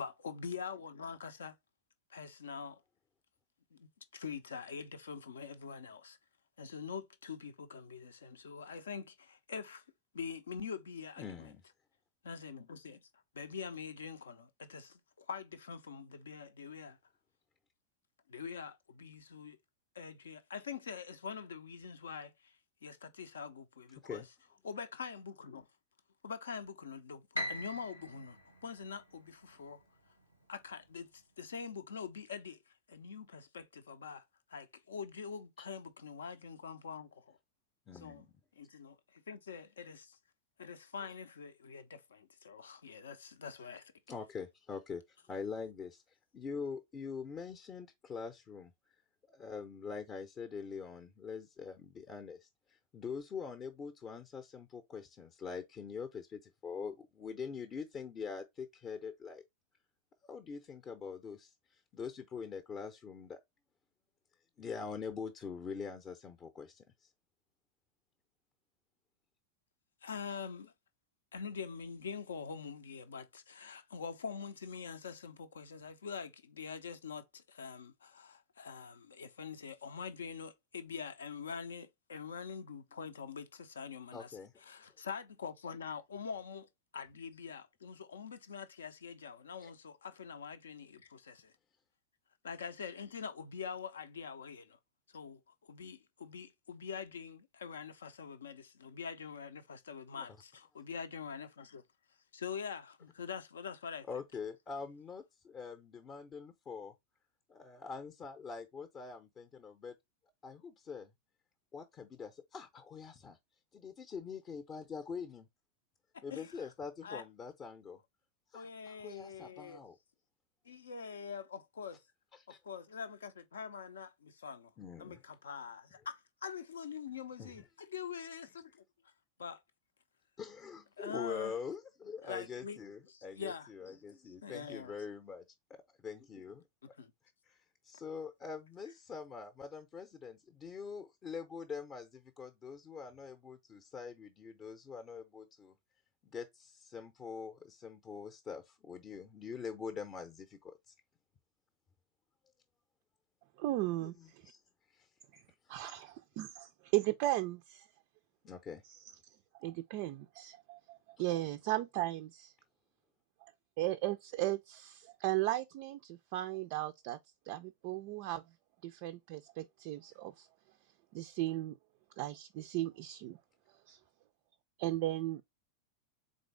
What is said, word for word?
But Obia was one kasa personal traits are different from everyone else. And so no two people can be the same. So I think if me knew be an argument, that's it. Baby, I'm a drink on it is quite different from the beer they were. They were obese. So I think that it's one of the reasons why your statistics are good because over kind book no, over kind book no do and your mouth book no. Once not obi for I can't the, the same book no be a day a new perspective about like oh Joe kind book no why drink grandpa alcohol. So you know I think that it is it is fine if we, we are different. So yeah, that's that's what I think. Okay, okay. I like this. You you mentioned classroom. Um, like I said earlier on, let's um, be honest. Those who are unable to answer simple questions, like in your perspective or within you, do you think they are thick-headed? Like, how do you think about those those people in the classroom that they are unable to really answer simple questions? Um, I know they maintain go home there, but go for to me answer simple questions. I feel like they are just not um um if I say on my drain no ebia and running and running to point on better sign your manners. Okay. Side call for now, omo adebia also on bet me at here jaw. Now also after now I drain a process. Like I said, internet obia wa idea way, you know. So obi obi obi adwin run faster with medicine, obi adwin run faster with maths, obi adwin run faster. So yeah, so that's that's what I think. Okay, I'm not um, demanding for uh, answer like what I am thinking of, but I hope sir, what can be that? Ah, akoyasa. Did they teach me ke party akoyini? Maybe starting from that angle. Oh yeah, yeah, yeah, yeah, yeah, of course. Of course, let me catch the time and not be song. Let me capa. I mean, for you, you must say, I do it simple. But, uh, well, like I get me, you. I get yeah. you. I get you. Thank yeah. you very much. Uh, thank you. So, uh, Miz Summer, Madam President, do you label them as difficult? Those who are not able to side with you, those who are not able to get simple, simple stuff with you, do you label them as difficult? Hmm. It depends. Okay. It depends. Yeah, sometimes it, it's it's enlightening to find out that there are people who have different perspectives of the same like the same issue. And then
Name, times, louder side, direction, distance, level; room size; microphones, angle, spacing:
voice 1, 0.0-1.5 2.1-2.8 3.7-6.2 6.6-9.8 10.1-11.5 12.2-13.1 13.3-17.0 18.3-19.6 19.9-24.2 24.6-25.7 26.2-29.8 30.5-34.2 34.5-37.4 37.9-38.3 38.6-40.2 40.6-43.9 70.0-70.7 71.3-91.5 92.4-94.8 95.1-101.8 102.3-104.1 116.1-116.7 117.0-117.2 118.5-119.8 120.6-122.0 122.5-124.7 125.0-128.8 129.4-129.6 131.0-131.5 132.2-132.8 133.1-134.0 134.2-135.0 137.0-137.1, left 6 dB, 65° left, 0.5 m, -44 dB
voice 2, 11.2-11.6 24.0-24.2 35.6-35.7 37.9-38.3 44.1-46.0 46.3-48.7 49.3-59.4 60.3-63.4 64.6-67.1 84.1-84.5 89.6-89.7 100.2-100.3 104.1-106.9 107.5-110.0 110.4-111.1 111.7-113.4 113.7-115.5 116.2-118.0 118.5-120.0 122.3-122.6 124.8-125.2 127.4-127.6 130.4-136.6 137.5-145.7 146.2-150.9 154.0-154.6 154.9-155.1 155.6-156.0 158.4-158.8, left 5 dB, 25° left, 0.6 m, -44 dB
Piano, 27.3-29.6, left 1 dB, 85° left, 1.1 m, -41 dB
voice 3, 153.6-154.5 155.3-155.4 155.7-157.9 159.6-162.5 163.4-163.5 163.8-167.2 167.5-168.4 168.8-170.5 171.1-171.8 172.2-173.4 173.9-174.0 174.8-175.4, right 16 dB, 45° right, 0.3 m, -36 dB
3.9 x 3.6 x 3.2 m
figure-of-eight pair, 90°, 0 cm